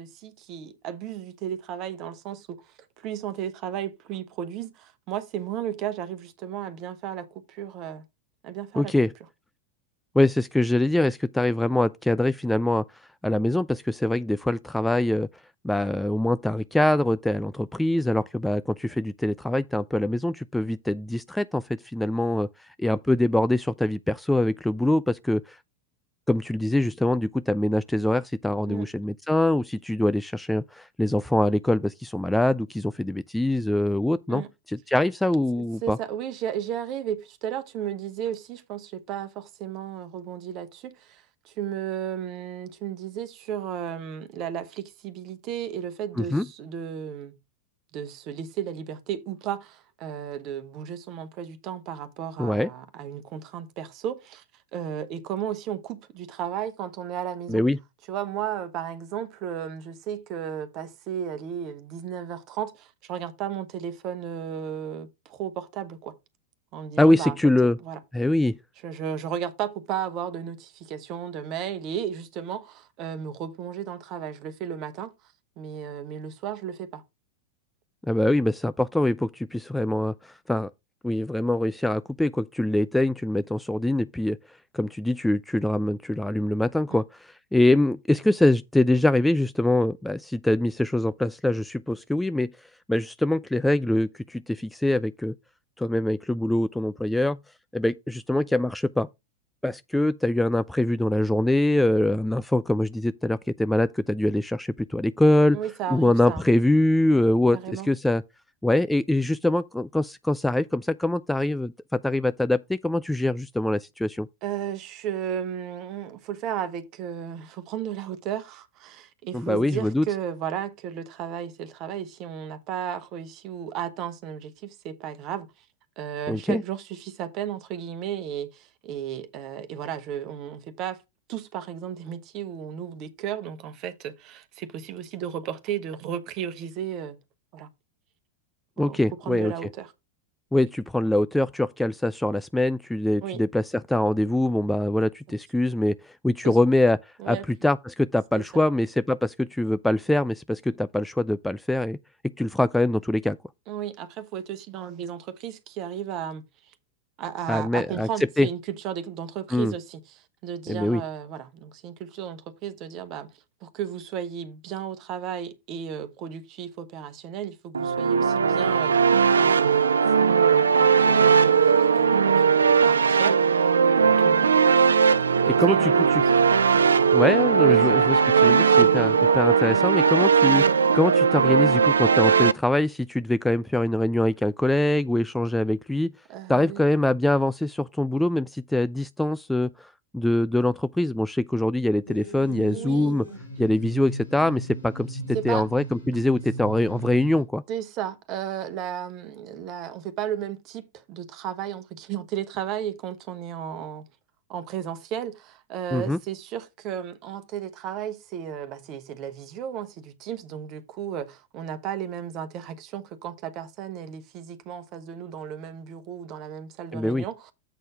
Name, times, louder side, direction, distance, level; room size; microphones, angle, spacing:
voice 1, 0.0-2.6 3.0-8.0 8.4-8.9 28.7-28.9 34.3-34.5 35.6-47.3 47.9-54.4 54.7-57.6 58.1-66.1 66.7-67.4 67.6-68.0 68.8-75.1 75.6-77.0 86.9-87.0 105.5-106.4 107.5-107.9 114.4-125.5 126.0-131.0 131.3-137.2 137.5-137.7 138.8-139.9 143.2-143.4 146.4-146.6 147.2-147.4 148.3-148.6 153.7-156.7 157.2-169.0 169.4-169.9 170.2-174.6 175.5-176.4 177.7-178.0 186.3-186.8 192.7-193.2 195.3-195.7 197.7-204.0 204.5-217.5, right 9 dB, 40° right, 1.2 m, -34 dB
voice 2, 8.8-9.1 10.1-12.8 13.2-15.3 15.6-22.5 22.8-25.6 26.3-34.4 34.7-36.0 46.2-46.5 52.4-52.7 57.5-57.8 67.0-67.8 68.1-68.6 78.1-80.7 81.0-84.4 84.7-92.5 92.9-95.3 95.8-97.4 97.7-99.1 99.6-105.6 105.9-108.2 108.6-114.3 119.3-120.0 126.3-126.6 138.8-139.5 140.5-146.0 146.2-147.0 147.3-147.4 147.6-152.0 152.4-153.4 157.5-158.1 158.4-158.5 159.5-159.7 160.7-161.0 175.5-176.2 177.1-186.1 186.5-193.2 193.6-197.6 205.9-206.2 216.9-217.2, left 1 dB, 5° left, 0.3 m, -24 dB
sound 1, 167.7-182.5, right 6 dB, 75° right, 0.4 m, -19 dB
sound 2, 192.1-197.4, right 1 dB, 75° left, 4.1 m, -37 dB
8.1 x 4.3 x 4.8 m
figure-of-eight pair, 90°, 0 cm